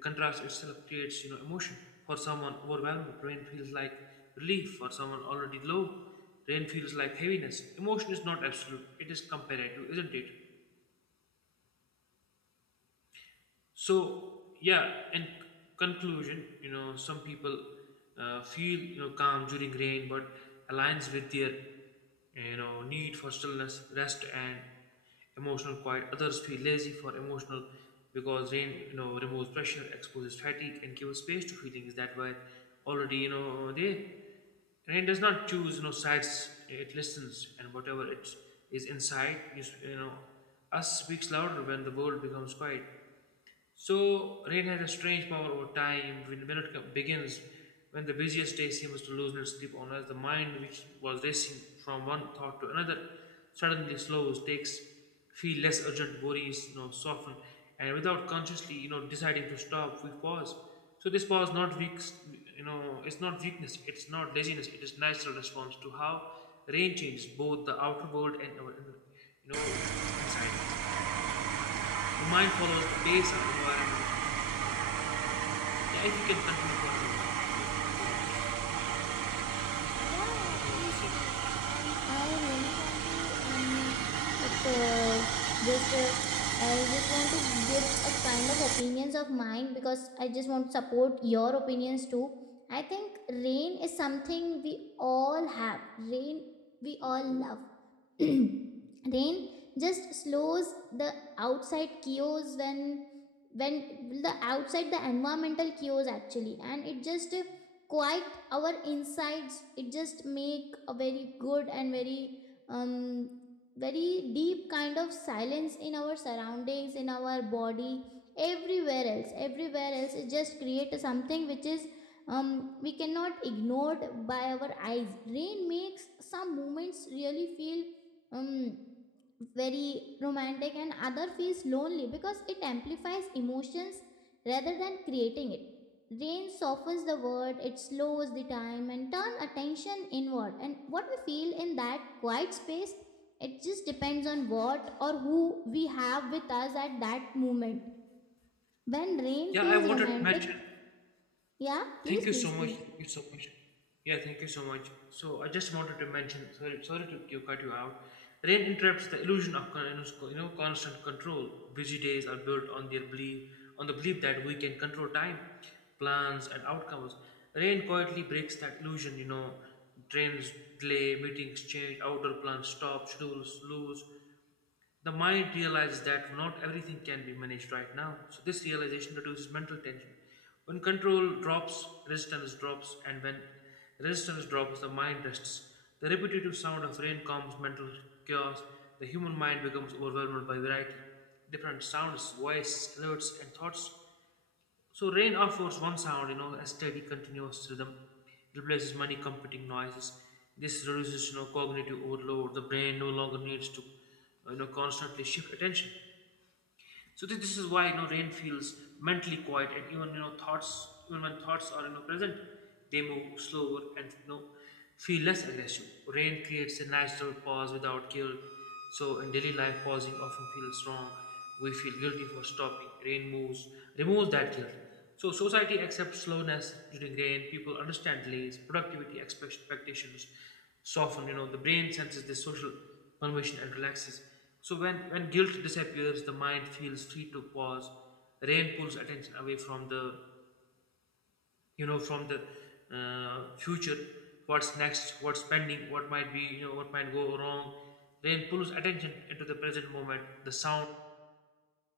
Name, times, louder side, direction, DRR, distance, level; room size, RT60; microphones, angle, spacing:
voice 1, 0.0-1.8 2.1-3.9 4.4-5.9 6.5-10.2 13.1-13.3 13.8-14.1 14.6-15.3 15.8-17.6 18.2-21.5 22.3-24.6 25.4-27.8 28.1-34.0 34.9-38.3 38.7-40.2 40.7-42.8 43.8-54.8 55.3-60.5 61.0-69.8 70.2-70.6 71.8-74.2 75.9-77.3 77.6-77.7 78.0-78.5 80.6-81.3 149.5-150.6 152.1-153.5 154.1-169.7 170.1-170.5 170.8-174.0 175.0-180.0 180.3-185.6 186.0-188.6 189.0-191.0 191.5-193.9 194.9-197.9 198.3-200.3 200.6-203.8 204.5-205.9 206.8-208.7 209.0-212.3 212.9-218.4 218.9-221.1 221.6-222.7 223.0-224.8 225.2-232.7 233.2-234.2 234.6-237.9 238.4-240.2 241.8-244.0 244.5-247.7 248.2-250.9, left 5 dB, 45° left, 9 dB, 0.8 m, -35 dB
sound 1, 69.5-88.8, right 9 dB, 60° right, 0.6 m, -33 dB
voice 2, 80.0-84.0 84.3-85.3 85.6-92.3 92.7-96.4 96.8-97.6 98.2-98.6 99.0-103.0 103.5-107.5 107.9-108.2 108.5-110.6 110.9-112.3 112.7-113.3 113.8-118.0 118.4-127.8 128.3-128.8 129.6-134.0 134.5-135.6 136.1-142.9 143.4-147.8 148.9-150.3 151.6-152.8, left 3 dB, 10° left, 8 dB, 0.5 m, -34 dB
Bowed string instrument, 218.4-222.8, equal, 80° right, 1.6 m, -45 dB
11.0 x 5.4 x 5.8 m, 1.4 s
cardioid pair, 40°, 38 cm